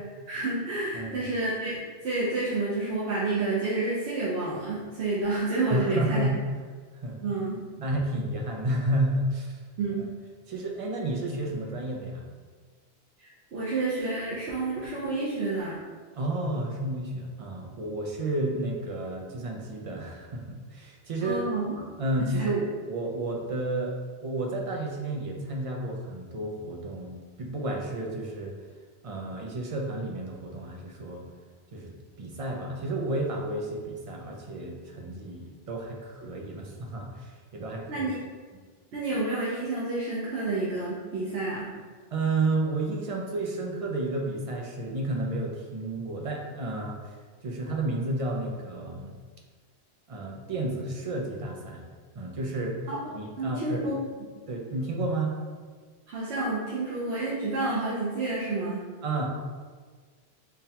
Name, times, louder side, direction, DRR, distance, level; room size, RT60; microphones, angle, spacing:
voice 1, 0.3-1.7 2.0-6.3 7.2-7.6 9.8-10.1 13.2-15.8 21.2-21.8 22.2-22.6 37.9-38.2 38.9-41.7 52.9-53.0 53.4-54.0 56.1-58.8, right 2 dB, 90° right, -7 dB, 1.0 m, -29 dB
voice 2, 5.7-6.4 6.9-7.2 7.8-9.6 10.5-12.3 16.1-21.4 22.0-28.5 29.0-31.2 31.7-31.9 32.2-38.1 42.1-47.2 47.4-49.1 50.1-51.8 52.1-52.8 53.1-53.8 54.5-55.4 59.0-59.3, right 2 dB, 45° right, 0 dB, 0.5 m, -31 dB
5.5 x 2.2 x 2.8 m, 1.5 s
omnidirectional pair, 1.1 m